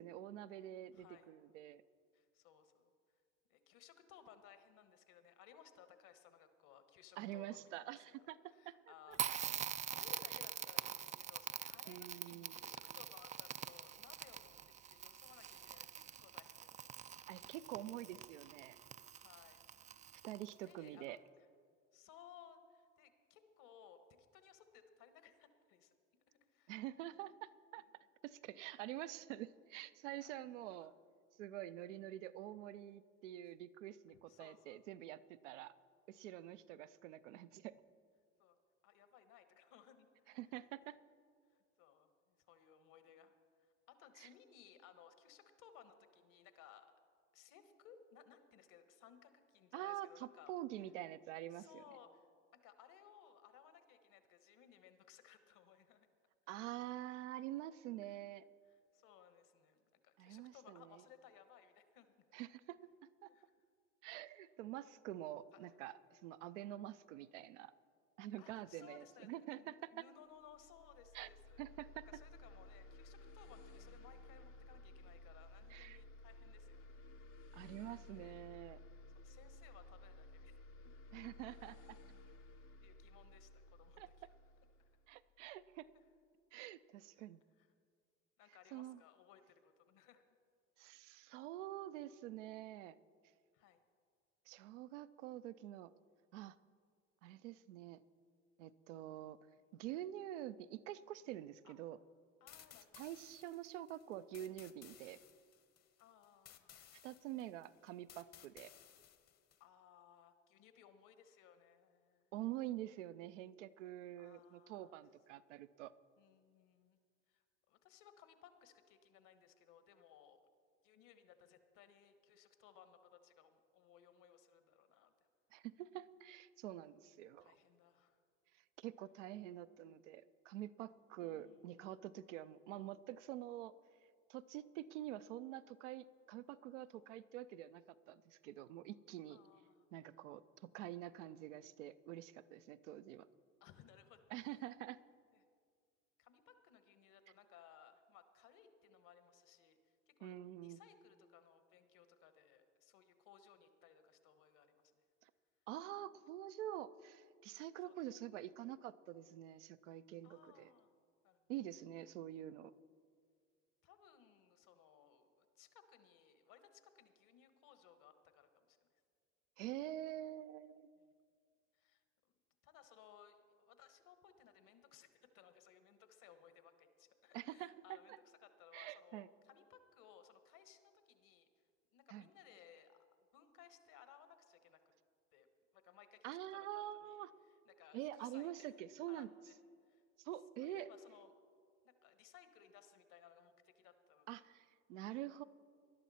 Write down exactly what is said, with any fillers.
ね、大鍋で出てくるんで、はい、そうそう、ね、給食当番大変なんですけどね。ありました？高橋さんの学校は給食当番。ありました。ああ、食べるだけだったらいいんですけど、そのカレーの時に給食当番あったと鍋を持ってきてよそわなきゃいけない。結構大変です。あれ結構重いですよね。はい。二人一組で。でそうで結構適当によそってると足りなくなったりする。確かにありましたね。最初はもうすごいノリノリで大盛りっていうリクエストに応えて全部やってたら後ろの人が少なくなっちゃう。そう、あ、やばいないとか思ってそう、そういう思い出が。あと地味にあの給食当番の時になんか制服な、なんていうんですけど、三角巾とかですけど、ああ、割烹着みたいなやつありますよね。そう、なんかあれを洗わなきゃいけないとか地味にめんどくさかった思いがあー、ありますね。そうなんですね。なんか給食当番、あ、忘れた、やばいみたいな。とマスクもなんかそのアベノマスクみたいなあのガーゼのやつ。布ののそうですそうです。なんかそれとかもね、給食当番ってそれ毎回持ってかなきゃいけないから何でも大変ですよ。ありますね。そう、先生は食べるだけみたいなっていう疑問でした、子供の時は。確かに。なんかありますか？覚えてること。そうですね。はい。小学校の時の、あ、あれですね。えっと、牛乳瓶、一回引っ越してるんですけど、あ最初の小学校は牛乳瓶で、あ二つ目が紙パックで、あー、牛乳瓶重いですよね。重いんですよね。返却の当番とか当たると。うん、私は紙パックしか経験がないんですけど、でも牛乳瓶だったら絶対に給食当番の子たちが重い思いをするんだろうなって。そうなんですよ。大変だ。結構大変だったので、紙パックに変わった時はもう、まあ、全くその土地的にはそんな都会、紙パックが都会ってわけではなかったんですけど、もう一気になんかこう都会な感じがして嬉しかったですね、当時は。あ、なるほど。紙パックの牛乳だとなんか、まあ、軽いっていうのもありますし、結構リサイクルとかの勉強とかでそういう工場に行ったりとかした覚えがありますね。ああ、工場、リサイクル工場そういえば行かなかったですね、社会見学で。いいですね、そういうの。多分その近くに割と近くに牛乳工場があったからかもしれないです。へえ。ただその私が覚えてるので面倒くさかったので、そういう面倒くさい思い出ばっかり言っちゃう。あの面倒くさかったのはその、はい、紙パックをその開始の時になんかみんなで分解して洗わなくちゃいけなくて、なんか毎回食べた後になんかえー、ありましたっけ？そうなんです。そう、えー、そのなんかリサイクルに出すみたいなのが目的だったので。あ、なるほど。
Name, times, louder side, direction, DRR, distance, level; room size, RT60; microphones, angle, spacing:
voice 1, 0.0-1.8 7.2-8.4 8.7-8.8 9.1-9.2 11.9-12.5 17.3-18.8 20.2-21.2 26.7-27.8 28.2-30.9 31.4-35.7 36.1-37.8 40.4-41.0 44.2-44.3 49.7-51.8 56.5-58.4 60.2-61.0 62.3-62.8 63.2-63.3 64.0-67.7 68.2-69.8 71.1-71.3 71.6-72.1 75.7-76.0 77.5-78.8 81.1-82.0 84.0-84.1 85.1-85.9 86.5-87.4 88.7-89.0 90.8-93.0 94.5-95.9 96.3-96.6 97.2-98.0 98.6-99.4 99.7-102.0 103.0-105.2 107.0-108.7 112.3-115.9 125.5-127.5 128.8-133.7 134.3-139.4 139.9-143.3 144.3-145.0 150.2-150.8 155.7-160.7 161.5-162.7 169.6-170.9 177.3-178.2 178.7-179.3 182.1-182.2 186.2-187.3 187.9-189.3 190.2-190.9 194.3-195.4, right 14 dB, 80° right, 15 dB, 0.6 m, -47 dB
voice 2, 0.9-1.3 2.1-2.9 3.5-8.2 8.5-9.6 9.9-16.9 18.9-19.6 20.1-20.3 20.6-21.2 21.9-25.9 26.3-26.7 28.7-28.8 30.2-30.9 34.1-34.8 38.4-38.6 38.8-40.3 40.8-40.9 41.5-46.9 47.3-50.5 51.5-52.3 52.6-56.1 58.1-58.2 58.6-62.1 63.3-63.5 64.8-65.0 65.5-65.6 68.4-71.6 72.1-77.0 77.4-77.5 78.2-78.3 79.1-80.5 82.8-84.3 85.4-85.5 85.9-86.0 87.1-87.3 87.6-87.7 88.4-90.3 93.5-93.8 99.1-99.3 101.6-101.8 102.4-103.0 106.0-106.8 107.9-108.0 109.6-112.3 114.2-115.0 116.2-117.0 117.3-120.4 120.8-125.1 127.4-128.2 131.2-131.9 139.3-139.9 143.6-144.6 145.3-145.4 146.2-149.8 150.1-154.7 157.8-158.0 160.2-160.9 161.2-161.4 163.8-168.9 171.0-171.1 171.7-172.0 172.6-178.2 178.4-181.5 181.9-183.0 183.3-184.9 185.3-185.5 185.7-187.3 187.6-188.5 189.1-189.5 189.9-190.0 190.6-191.3 191.8-194.4, left 9 dB, 60° left, 9 dB, 1.4 m, -63 dB
Crackle, 9.1-20.7, right 9 dB, 20° right, 0.3 m, -45 dB
sound 1, 70.4-85.8, left 2 dB, 85° left, 1.7 m, -56 dB
sound 2, 102.5-109.6, left 10 dB, 45° left, 1.0 m, -61 dB
19.5 x 11.5 x 4.2 m, 2.1 s
hypercardioid pair, 70°, 36 cm